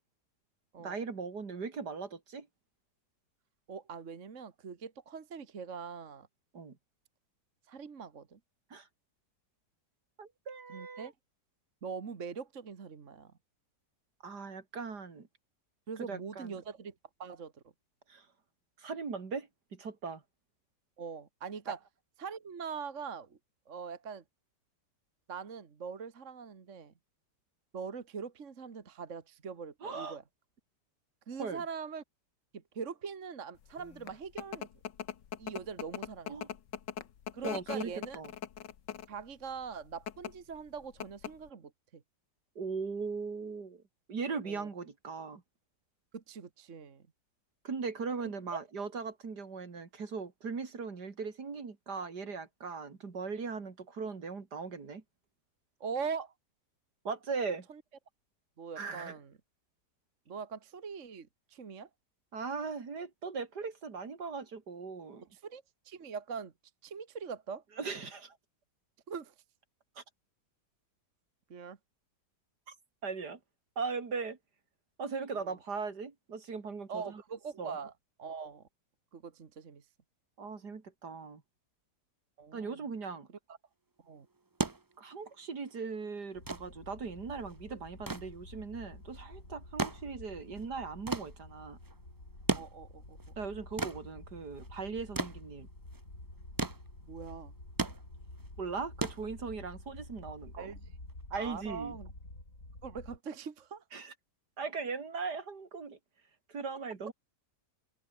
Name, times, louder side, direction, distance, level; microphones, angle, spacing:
voice 1, 0.8-2.5 6.5-6.8 8.7-8.9 10.2-11.1 14.2-15.3 16.1-16.5 18.1-18.3 18.8-20.2 21.7-21.8 29.8-30.2 31.4-31.6 36.3-36.5 37.4-38.3 42.6-43.8 44.1-45.4 47.6-55.0 57.0-57.7 58.8-59.2 62.3-65.2 67.8-68.4 70.0-70.1 73.0-73.4 73.8-74.4 75.0-77.2 77.6-77.8 80.4-81.4 82.5-83.3 85.0-91.8 93.4-95.7 98.6-100.7 101.3-102.0 103.9-104.1 104.6-106.0 106.5-107.1, right 5 dB, 70° right, 3.2 m, -39 dB
voice 2, 3.7-6.3 7.7-8.4 10.7-11.1 11.8-13.3 15.9-16.9 17.2-17.5 21.0-21.8 22.2-23.4 23.7-24.2 25.3-26.9 27.7-30.2 31.3-32.0 32.7-34.7 35.4-36.4 37.3-38.2 39.1-42.0 44.3-44.7 46.1-47.0 48.5-48.6 55.8-56.3 57.7-57.8 58.6-59.3 60.3-61.9 65.3-66.5 66.8-67.6 69.1-69.3 71.5-71.8 75.3-75.6 76.9-77.9 78.2-78.6 79.1-79.8 82.4-82.8 83.5-83.6 84.0-84.3 92.5-93.2 97.1-97.5 100.6-100.9 101.3-102.1 102.8-103.8, right 6 dB, 45° right, 1.9 m, -42 dB
sound 1, 33.8-39.2 39.9-40.3 40.7-40.8 41.0-41.5, left 9 dB, 90° left, 1.9 m, -40 dB
sound 2, 84.4-99.9 101.1-101.2, right 3 dB, 25° right, 0.4 m, -38 dB
sound 3, 86.3-103.2, left 2 dB, 50° left, 7.9 m, -50 dB
omnidirectional pair, 1.8 m